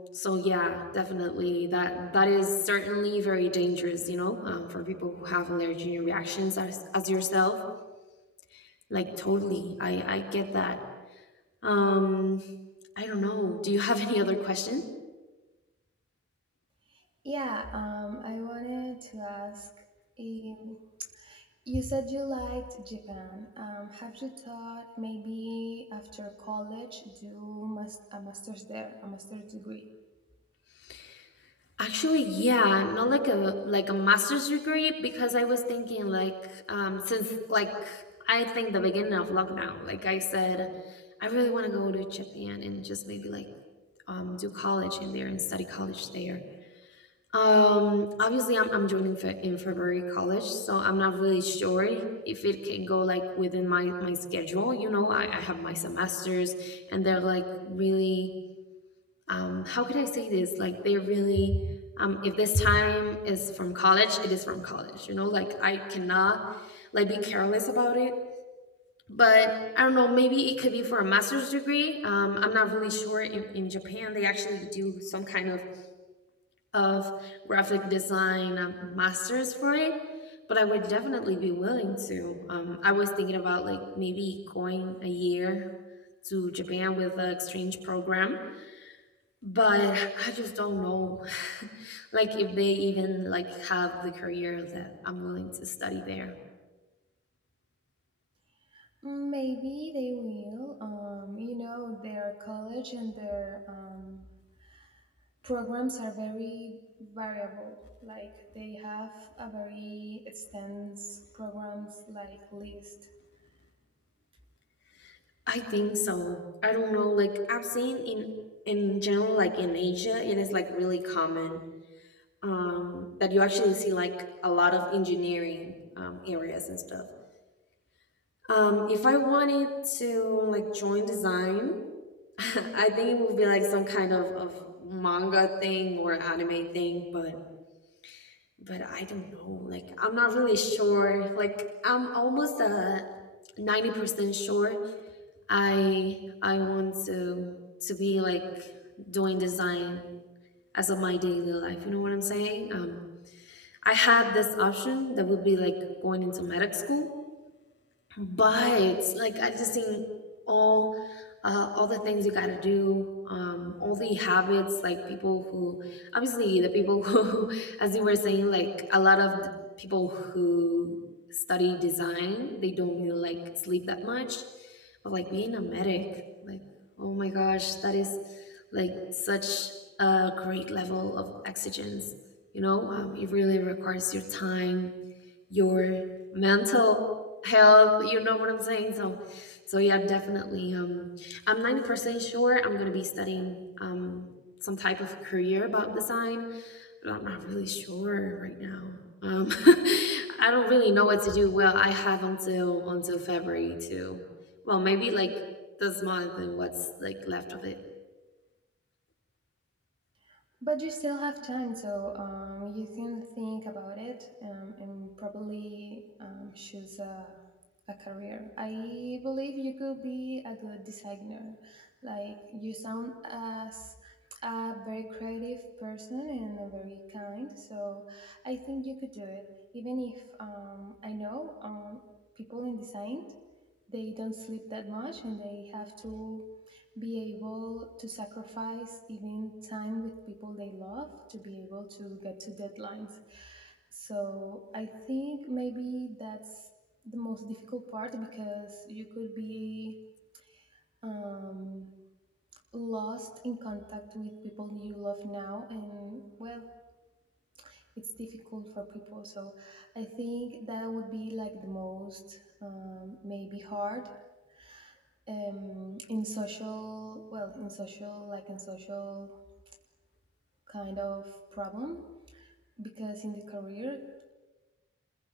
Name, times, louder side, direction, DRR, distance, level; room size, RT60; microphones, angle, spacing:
voice 1, 0.1-7.6 8.9-10.8 11.6-12.4 13.0-14.8 30.9-31.2 31.8-40.7 41.2-43.5 44.1-46.4 47.3-58.3 59.3-61.6 62.0-66.4 66.7-68.2 69.1-75.6 76.7-80.0 80.5-85.7 86.3-88.9 89.4-96.3 115.5-118.3 118.7-121.6 122.4-124.1 124.4-127.1 128.5-131.8 132.4-137.4 138.0-138.2 138.6-141.6 141.8-143.1 143.6-144.8 145.5-147.5 147.8-148.7 149.0-150.1 150.7-153.0 153.5-157.1 158.1-160.0 160.5-169.5 169.8-171.0 171.5-173.4 173.6-174.4 175.0-176.1 176.4-176.6 177.0-178.1 178.7-179.0 179.2-179.7 180.0-182.0 182.5-184.9 185.5-186.0 186.3-187.0 187.4-194.3 194.6-204.2 204.6-205.3 205.8-206.7 207.0-207.8, left 2 dB, 60° left, 2 dB, 3.6 m, -27 dB
voice 2, 16.9-19.7 20.2-20.8 21.1-29.8 98.7-104.3 104.6-105.0 105.4-112.9 201.3-201.4 210.3-217.4 217.9-229.4 229.7-232.0 232.4-233.2 233.9-236.4 236.7-246.6 247.0-249.9 250.5-251.9 252.7-256.7 257.6-257.8 258.2-264.0 264.5-265.0 265.3-269.4 270.7-272.0 272.3-274.0, right 1 dB, 25° right, 4 dB, 3.1 m, -38 dB
28.0 x 22.0 x 9.7 m, 1.2 s
head